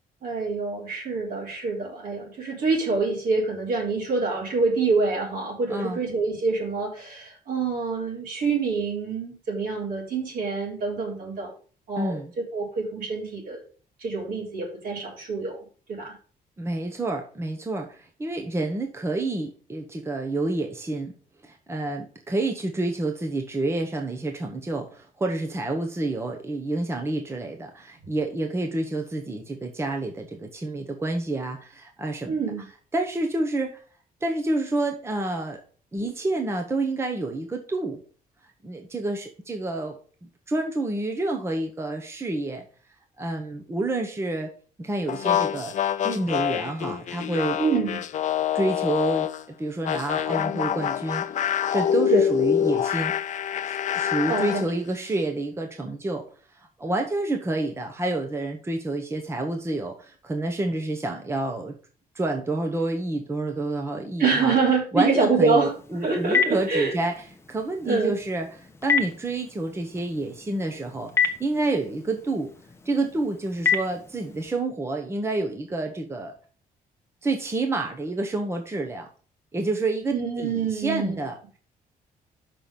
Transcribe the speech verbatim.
哎呦，是的是的，哎呀，就是追求一些可能就像您说的啊，社会地位哈，或者是追嗯。求一些什么，呃，虚名怎么样的，金钱等等等等，哦，嗯。最后亏空身体的这种例子也不在少数哟，对吧？没错儿没错儿。因为人可以呃，这个有野心，呃，可以去追求自己职业上的一些成就，或者是财务自由、影影响力之类的，也也可以追求自己这个家里的这个亲密的关系啊，啊，什么的。嗯。但是就是但是就是说，呃，一切呢都应该有一个度。那这个是这个专注于任何一个事业，嗯，无论是你看有些这个运动员哈，他会嗯。追求比如说拿奥运会冠军，这都是属于野心，属于追求一个事业的一个成就，完全是可以的。还有的人追求一些财务自由，可能甚至是想要赚多少多少亿，多少多少亿哈，立个完全可以，小目标。无无可指摘。可问题就嗯。是，当你追求这些野心的时候，应该有一个度，这个度就是说自己的生活应该有一个这个最起码的一个生活质量，也就是说一个底线嗯。的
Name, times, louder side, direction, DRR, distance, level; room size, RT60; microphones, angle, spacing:
voice 1, 0.2-11.5 11.9-13.6 14.0-16.1 32.3-32.6 47.6-48.0 52.1-52.3 54.3-54.6 64.2-65.7 66.0-66.9 67.9-68.1 80.1-81.2, right 4 dB, 65° right, -2 dB, 4.0 m, -26 dB
voice 2, 12.0-12.3 16.6-21.1 21.4-32.4 32.9-33.8 34.2-35.6 35.9-38.0 38.6-40.0 40.2-42.6 43.2-44.5 44.8-45.7 46.0-47.6 48.5-49.3 49.6-53.1 53.6-56.2 56.5-61.8 62.1-64.5 64.9-67.1 67.5-72.5 72.8-76.4 77.2-79.1 79.5-81.6, right 2 dB, 15° right, 3 dB, 1.0 m, -28 dB
sound 1, 45.1-49.4 49.9-54.7, left 9 dB, 50° left, 0.6 m, -26 dB
Telephone, 65.6-74.5, left 6 dB, 15° left, 0.9 m, -31 dB
5.9 x 5.6 x 6.7 m, 0.41 s
cardioid pair, 145°, 16 cm